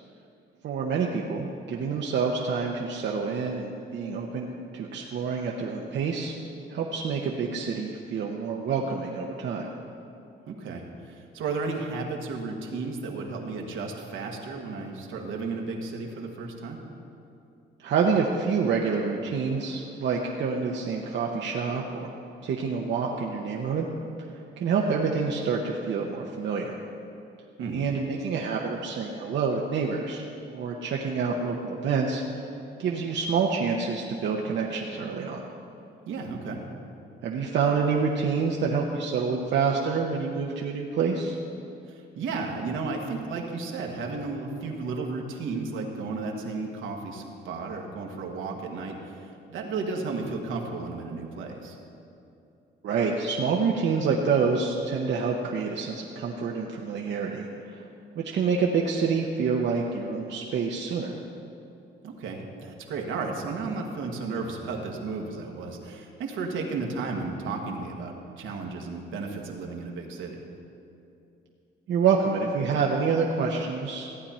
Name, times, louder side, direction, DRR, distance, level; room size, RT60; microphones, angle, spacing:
voice 1, 0.6-4.5 4.7-6.3 6.7-9.7 17.8-22.1 22.4-23.9 24.2-24.3 24.6-26.7 27.7-30.2 30.5-32.2 32.8-35.4 37.2-41.3 52.8-57.8 58.1-61.1 71.9-74.1, right 5 dB, 65° right, -1 dB, 0.9 m, -27 dB
voice 2, 10.5-16.8 27.6-27.8 36.0-36.6 41.9-51.8 62.0-70.4, right 4 dB, 85° right, 1 dB, 1.5 m, -33 dB
15.0 x 8.8 x 4.3 m, 2.7 s
cardioid pair, 90°, 20 cm